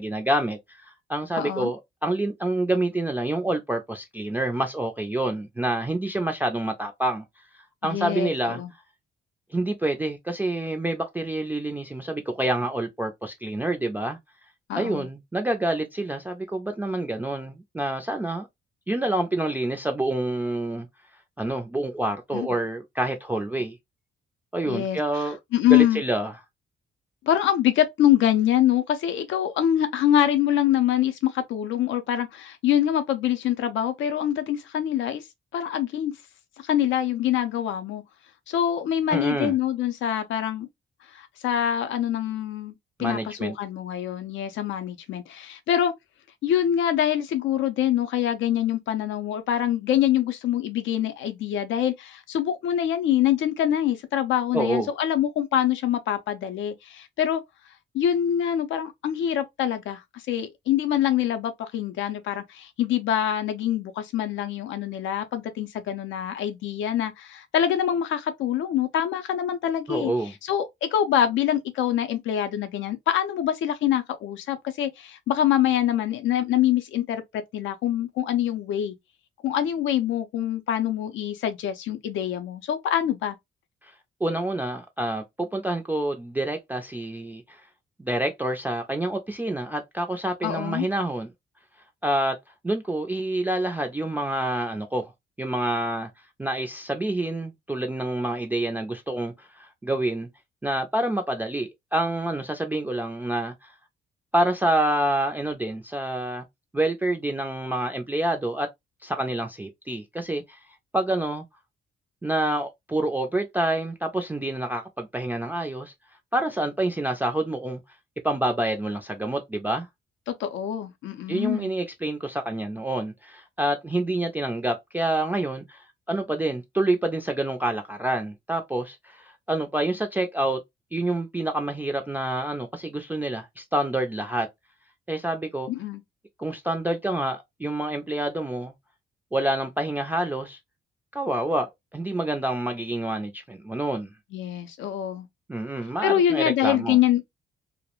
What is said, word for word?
Ginagamit. Ang sabi Oo. ko, ang lin ang gamitin na lang yung all-purpose cleaner, mas okey yun, na hindi siya masyadong matapang. Ang sabi Yes, nila, oo. hindi puwede kasi may bakterya lilinisin mo, sabi ko, "Kaya nga all-purpose cleaner, 'di ba?" Oo. Ayun, nagagalit sila, sabi ko, "Ba't naman gano'n?" Na sana yun na lang ang pinanglinis sa buong ano, buong kwarto Hmm. or kahit hallway. Ayun, Yes, kaya galit mm. sila. Parang ang bigat nung ganyan 'no, kasi ikaw ang ha hangarin mo lang naman is makatulong or parang yun nga mapabilis yung trabaho, pero ang dating sa kanila is parang against sa kanila yung ginagawa mo. So, may mali din Mm. 'no, dun sa parang sa ano ng Management. pinapasukan mo ngayon, yes, sa management. Pero yun nga dahil siguro din 'no, kaya ganyan yung pananaw mo or parang ganyan yung gusto mong ibigay na idea dahil subok mo na yan, eh, nandiyan ka na, eh, sa trabaho na yan. Oo. So, alam mo kung paano siya mapapadali. Pero yun nga 'no, parang ang hirap talaga kasi hindi man lang nila ba pakinggan or parang hindi ba naging bukas man lang yung ano nila pagdating sa gano'n na idea na talaga namang makakatulong 'no. Tama ka naman talaga, eh. Oo. So, ikaw ba bilang ikaw na empleyado na ganyan, paano mo ba sila kinakausap? Kasi baka mamaya naman na nami-misinterpret nila kung kung ano yung way kung ano yung way mo kung paano mo i-suggest yung ideya mo. So, paano ba? Unang-una, ah, pupuntahan ko direkta si director sa kanyang opisina at kakausapin ng Oo. mahinahon. At dun ko ilalahad yung mga ano ko, yung mga nais sabihin tulad ng mga ideya na gusto kong gawin na para mapadali. Ang ano, sasabihin ko lang na para sa ano din, sa welfare din ng mga empleyado at sa kanilang safety. Kasi 'pag ano, na puro overtime tapos hindi na nakakapagpahinga ng ayos, para saan pa yung sinasahod mo kung ipambabayad mo lang sa gamot, 'di ba? Totoo, Yun yung mm. ini-explain ko sa kanya noon at hindi niya tinanggap. Kaya ngayon ano pa din, tuloy pa din sa gano'ng kalakaran. Tapos ano pa, yung sa checkout, yun yung pinakamahirap na ano, kasi gusto nila standard lahat. Eh, sabi ko, Mm. kung standard ka nga, yung mga empleyado mo wala ng pahinga halos, kawawa. Hindi maganda ang magiging management mo nun. Yes, oo. Mm, Pero maaari yun kang nga dahil ireklamo. ganyan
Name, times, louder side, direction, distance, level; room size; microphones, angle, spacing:
voice 1, 0.0-7.2 7.8-8.6 9.5-14.2 14.8-18.5 18.9-20.9 21.4-23.8 24.5-25.4 25.7-26.3 39.1-39.5 43.0-43.6 54.5-54.9 69.9-70.3 83.8-83.9 84.2-87.6 88.0-91.3 92.0-92.4 92.6-95.1 95.4-96.1 96.4-100.3 100.6-103.7 104.3-106.4 106.7-108.7 109.0-110.6 110.9-111.4 112.2-115.9 116.3-117.8 118.2-119.9 121.3-130.6 130.9-134.5 135.1-135.7 136.4-138.7 139.3-140.6 141.1-144.1 145.5-147.0, right 1 dB, 10° right, 0.3 m, -27 dB
voice 2, 1.4-1.7 7.8-8.7 14.7-15.1 22.3-22.5 24.7-25.0 25.5-26.0 27.2-35.3 35.5-36.2 36.6-38.0 38.5-40.7 41.1-42.7 43.0-45.9 46.4-57.4 57.9-78.9 79.4-83.4 90.4-90.9 120.3-121.7 135.7-136.0 144.3-145.3 146.0-147.3, left 10 dB, 85° left, 0.4 m, -25 dB
2.3 x 2.0 x 2.9 m
cardioid pair, 125°, 19 cm